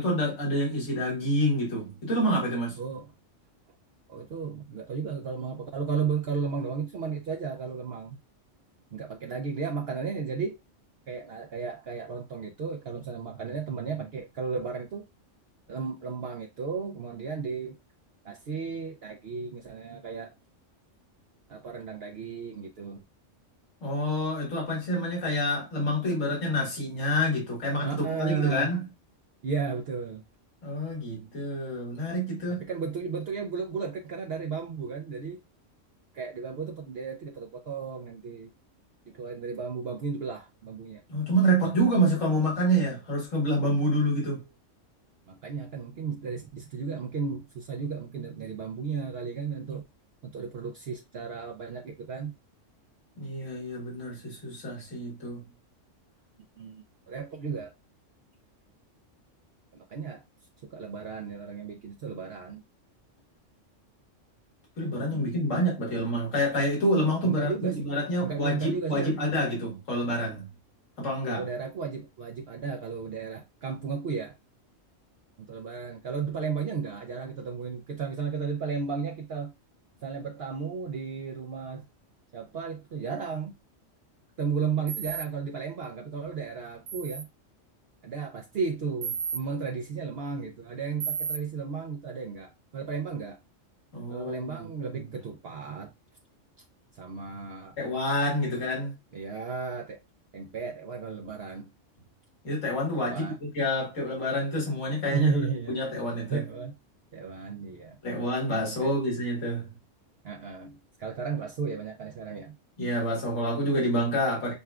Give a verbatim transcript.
itu ada ada yang isi daging gitu. Itu lemang apa itu Mas? Oh, oh itu nggak tahu juga kalau lemang apa. Kalau kalau kalau lemang doang itu cuma itu aja kalau lemang. Nggak pakai daging, dia makanannya jadi kayak kayak kayak lontong gitu. Kalau misalnya makanannya temannya pakai, kalau lebaran itu lem, lembang itu kemudian dikasih daging misalnya kayak apa rendang daging gitu. Oh, itu apa sih namanya, kayak lemang tuh ibaratnya nasinya gitu, kayak makan ketupat gitu kan? Iya betul. Oh gitu, menarik gitu. Tapi kan bentuk bentuknya bulat-bulat kan karena dari bambu kan, jadi kayak di bambu tuh dia tidak potong-potong, nanti dikeluarin dari bambu, bambunya dibelah bambunya. Oh, cuman repot juga Mas kalau mau makannya ya, harus ngebelah bambu dulu gitu. Makanya kan mungkin dari situ juga mungkin susah juga mungkin dari bambunya kali kan untuk untuk diproduksi secara banyak itu kan. Iya iya benar sih, susah sih itu. Repot juga. Makanya suka lebaran ya, orang yang bikin itu lebaran. Tapi lebaran yang bikin banyak berarti lemang. Kayak kayak itu lemang tuh berarti ibaratnya wajib wajib ada gitu kalau lebaran. Apa enggak? Kalau daerahku wajib wajib ada kalau daerah kampung aku ya. Untuk lebaran. Kalau di Palembangnya enggak, jarang kita temuin. Kita misalnya kita di Palembangnya kita misalnya bertamu di rumah siapa itu jarang. Ketemu lemang itu jarang kalau di Palembang. Tapi kalau daerahku ya ada pasti itu. Memang tradisinya lemang gitu. Ada yang pakai tradisi lemang itu, ada yang enggak. Kalau Palembang enggak. Oh. Kalau Palembang lebih ketupat sama tewan gitu kan. Iya, te tempe, tewan kalau lebaran. Itu tewan tuh wajib tiap tiap lebaran itu semuanya kayaknya punya tewan itu. Tewan, tewan iya. Tewan, bakso biasanya tuh. Heeh. Sekarang sekarang bakso ya banyak kan sekarang ya. Iya, bakso. Kalau aku juga di Bangka apa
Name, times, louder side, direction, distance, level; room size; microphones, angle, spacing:
voice 1, 0.0-2.8 23.8-28.8 30.6-32.6 41.1-44.4 53.2-55.4 64.8-70.5 71.0-71.5 93.9-94.7 97.8-98.9 102.4-105.3 105.7-106.4 108.0-109.7 112.8-114.5, equal, 80° left, 2.0 m, -27 dB
voice 2, 2.8-3.1 4.1-8.2 8.9-10.6 11.1-15.0 15.7-17.8 18.2-20.3 21.5-23.0 27.8-28.7 29.4-30.2 32.6-35.4 36.1-38.5 39.1-41.0 41.6-41.7 45.3-49.8 50.2-52.3 56.6-57.7 59.7-60.2 60.7-62.6 64.9-65.4 67.2-67.9 68.2-69.2 71.3-74.4 75.5-79.5 80.0-81.9 82.3-83.6 84.4-87.3 88.0-93.4 94.1-95.9 96.9-97.8 98.4-98.6 99.1-100.0 100.3-101.7 103.0-103.4 105.1-105.8 106.3-106.7 107.1-108.0 108.5-109.0 110.2-112.5, right 5 dB, 60° right, 0.8 m, -34 dB
sound 1, 84.9-85.2 86.9-87.2 89.0-89.4 91.0-91.4, right 7 dB, 80° right, 1.1 m, -32 dB
6.6 x 2.2 x 2.3 m
omnidirectional pair, 1.3 m